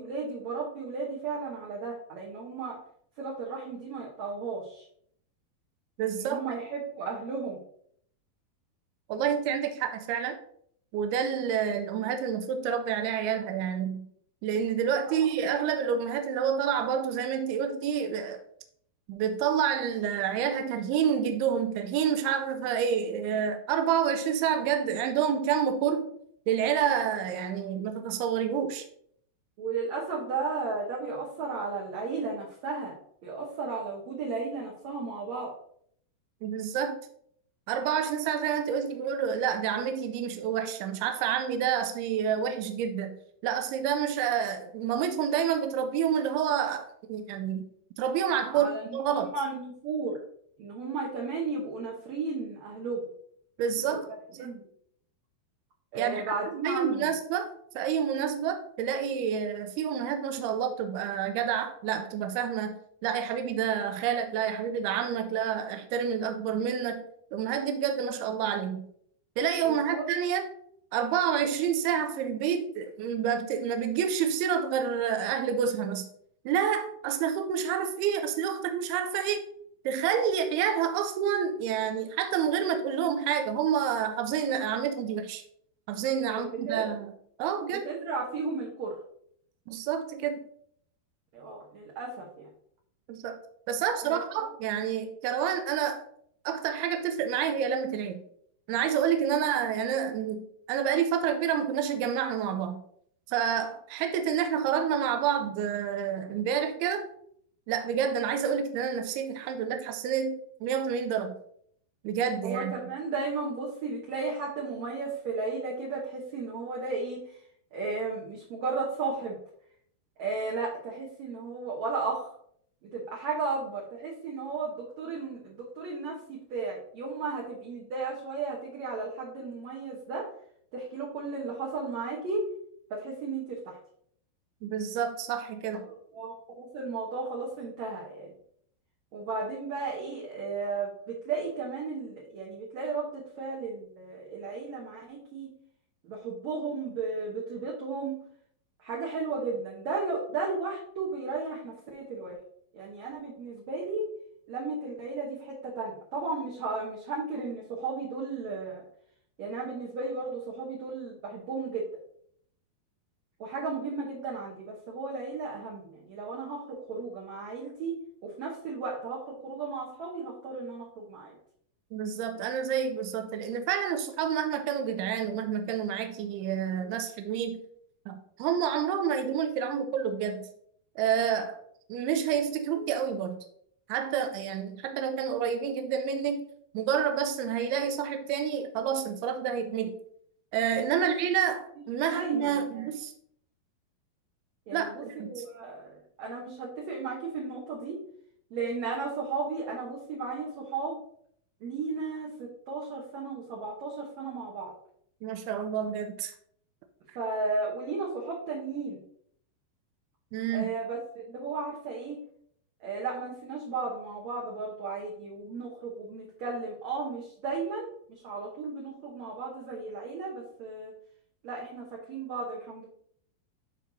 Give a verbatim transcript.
ولادي وبربي ولادي فعلا على ده، على ان هم صلة الرحم دي ما يقطعوهاش، ان بالظبط. هم يحبوا اهلهم. والله انت عندك حق فعلا، وده ال- الامهات اللي المفروض تربي عليه عيالها يعني. لان دلوقتي اغلب الامهات اللي هو طالعه برضه زي ما انت قلتي ب- بتطلع ال- عيالها كارهين جدهم، كارهين مش عارفه ايه، آه، أربعة وعشرين ساعه بجد عندهم كم قرب للعيله يعني ما تتصوريهوش. وللأسف ده ده بيأثر على العيلة نفسها، بيأثر على وجود العيلة نفسها مع بعض. بالظبط. أربعة وعشرين ساعة زي ما انت قلتي بيقولوا لا دي عمتي دي مش وحشة، مش عارفة عمي ده أصلي وحش جدا، لا أصلي ده مش، مامتهم دايما بتربيهم اللي هو يعني بتربيهم على الكره، على ده ان غلط. هم النفور، ان هم كمان يبقوا نافرين اهلهم، يبقوا بالظبط. كارهين. يعني آه حتى بعدين في أي عن مناسبة في أي مناسبة تلاقي في أمهات ما شاء الله بتبقى جدعة، لا بتبقى فاهمة، لا يا حبيبي ده خالك، لا يا حبيبي ده عمك، لا احترم الأكبر منك. الأمهات دي بجد ما شاء الله عليهم. تلاقي أمهات بالظبط. تانية أربعة وعشرين ساعة في البيت ما بت- ما بتجيبش في سيرة غير أهل جوزها مثلا، لا أصل أخوك مش عارف إيه، أصل أختك مش عارفة إيه، تخلي عيالها أصلا يعني حتى من غير ما تقول لهم حاجة هم حافظين إن عمتهم دي وحشة، حافظين إن عمتهم ده بت- اه بجد. بتزرع فيهم الكره. بالظبط كده. اه للأسف يعني. بالظبط. بس انا بصراحه يعني كروان انا اكتر حاجه بتفرق معايا هي لمه العيله. انا عايزه اقول لك ان انا يعني انا أنا بقالي فتره كبيره ما كناش اتجمعنا مع بعض، فحته ان احنا خرجنا مع بعض آه، امبارح كده، لا بجد انا عايزه اقول لك ان انا نفسيتي الحمد لله اتحسنت مية وتمانين درجه بجد هو يعني. كمان دايما بصي بتلاقي حد مميز في العيلة كده، تحسي ان هو ده ايه، آه مش مجرد صاحب، آه لا تحسي ان هو ولا اخ، بتبقى حاجة اكبر، تحسي ان هو الدكتور الم- الدكتور النفسي بتاعك. يوم ما هتبقي متضايقة شوية هتجري على الحد المميز ده، تحكي له كل اللي حصل معاكي، فتحسي ان انت ارتحتي. بالظبط صح كده. خلاص الموضوع خلاص انتهى يعني. وبعدين بقى ايه، آه بتلاقي كمان ال... يعني بتلاقي ردة فعل ال- العيلة معاكي بحبهم ب- بطيبتهم، حاجة حلوة جدا. ده لو- ده لوحده بيريح نفسية الواحد. يعني انا بالنسبة لي لمة العيلة دي في حتة تانية. طبعا مش ه... مش هنكر ان صحابي دول، آه، يعني انا بالنسبة لي برضو صحابي دول بحبهم جدا وحاجة مهمة جدا عندي، بس هو العيلة أهم. يعني لو أنا هخرج خروجة مع عيلتي وفي نفس الوقت هخرج خروجة مع أصحابي، هختار إن أنا أخرج مع عيلتي. بالظبط انا زيك بالظبط، لان فعلا الصحاب مهما كانوا جدعان ومهما كانوا معاكي آه، ناس حلوين، هم عمرهم ما يدومولك العمر كله بجد. آه، مش هيفتكروكي قوي برضه، حتى يعني حتى لو كانوا قريبين جدا منك، مجرد بس ما هيلاقي صاحب تاني خلاص الفراغ ده هيتملي. آه، انما العيلة مش دايما مهما يعني. بص يعني لا بصي هو أنا مش هتفق معاكي في النقطة دي، لأن أنا صحابي، أنا بصي معايا صحاب لينا ستاشر سنة و17 سنة مع بعض. ما شاء الله بجد. ف ولينا صحاب تانيين، مم. آه بس اللي هو عارفة ايه، آه لا ما نسيناش بعض، مع بعض برضو عادي وبنخرج وبنتكلم. اه مش دايما، مش على طول بنخرج مع بعض زي العيلة، بس آه لا احنا فاكرين بعض الحمد لله.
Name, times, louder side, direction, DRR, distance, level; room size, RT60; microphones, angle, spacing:
voice 1, 0.0-2.8 3.2-4.8 6.1-7.6 15.0-15.3 29.6-33.0 33.2-35.5 48.5-50.2 50.6-53.1 53.9-54.0 54.4-54.7 55.9-57.1 69.6-70.1 86.3-86.8 87.7-89.0 91.3-92.5 94.0-94.5 112.4-117.4 117.7-119.4 120.2-122.3 122.8-130.3 130.7-132.4 132.9-133.8 135.9-138.3 139.1-145.5 146.0-148.2 148.8-152.4 152.7-154.1 154.5-158.8 159.4-161.8 163.4-171.4 190.9-191.0 192.1-192.9 194.7-198.0 198.5-201.0 201.6-204.7 207.1-209.0 210.5-212.2 212.8-220.9 221.4-222.9, right 4 dB, 70° right, -3 dB, 1.7 m, -34 dB
voice 2, 6.0-6.4 9.1-10.4 10.9-14.1 14.4-18.4 19.1-26.1 26.5-28.9 36.4-37.0 37.7-43.2 43.4-47.7 48.0-49.3 53.6-54.1 54.4-54.5 56.0-56.3 56.6-57.5 57.8-67.0 67.3-68.9 69.4-70.4 70.9-76.1 76.5-79.4 79.9-85.4 85.9-87.1 87.4-87.8 89.7-90.4 93.1-93.4 93.7-96.0 96.5-98.2 98.7-102.8 103.3-107.1 107.7-111.4 112.0-112.7 134.6-135.8 171.9-177.6 178.1-180.5 181.0-181.6 181.9-183.4 183.9-186.5 186.7-190.0 190.5-193.1 194.7-195.4 205.2-206.3 210.3-210.7, right 8 dB, 85° right, 6 dB, 2.6 m, -28 dB
11.5 x 4.6 x 2.7 m, 0.66 s
omnidirectional pair, 4.6 m